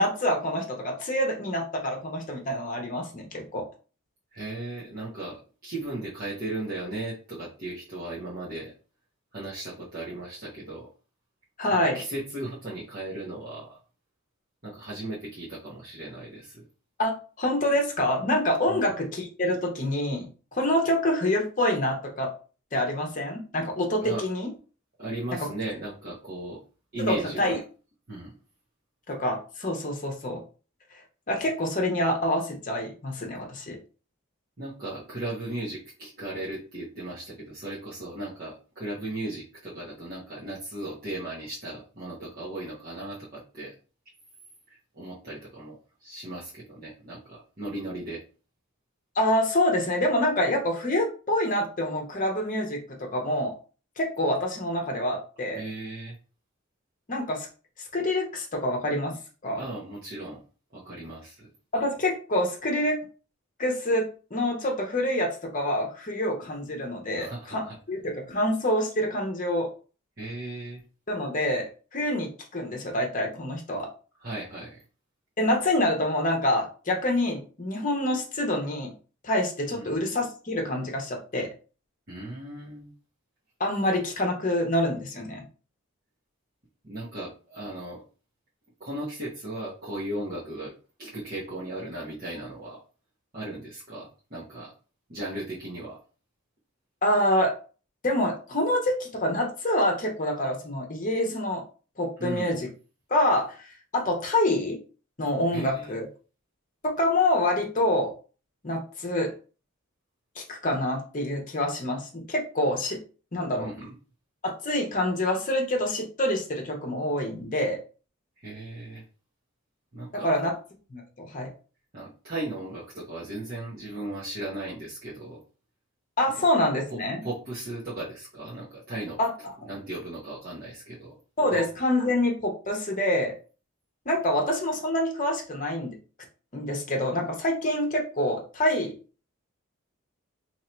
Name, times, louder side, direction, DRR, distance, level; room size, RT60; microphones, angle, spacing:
voice 1, 0.0-3.7 11.6-12.0 17.0-22.3 22.7-24.5 25.4-25.5 27.0-27.6 29.1-30.4 30.9-31.0 31.3-33.8 49.2-53.5 54.0-55.6 57.1-57.5 57.9-59.2 59.4-59.6 61.7-63.0 63.6-69.7 71.1-73.9 75.4-78.9 79.2-81.5 83.6-85.4 97.0-97.5 98.0-101.6 102.0-102.7 103.1-103.7 103.9-104.8 105.2-106.1 106.8-108.1 108.6-109.3 110.4-113.0 113.3-113.7 114.4-117.8 120.1-120.5 120.9-121.5 126.2-127.2 129.2-129.5 131.4-133.3 134.1-136.0 136.5-138.9, left 1 dB, 35° left, 1 dB, 0.9 m, -26 dB
voice 2, 4.3-8.7 9.3-10.9 11.9-13.8 14.6-16.6 18.7-18.9 24.0-24.2 25.0-26.6 26.9-27.6 28.1-28.3 34.6-43.7 44.7-48.2 55.5-56.2 59.6-60.4 60.7-61.5 67.2-67.8 70.2-70.8 74.2-74.8 79.7-80.0 82.1-82.9 86.8-88.0 88.8-90.7 91.0-92.8 93.3-94.7 95.1-96.0 102.2-102.5 105.5-106.0 113.5-113.9 118.4-119.0 119.9-120.3 121.9-125.4 127.2-129.2 129.6-131.2 131.5-131.6, right 1 dB, 40° right, -9 dB, 1.1 m, -36 dB
3.0 x 2.7 x 4.3 m, 0.37 s
head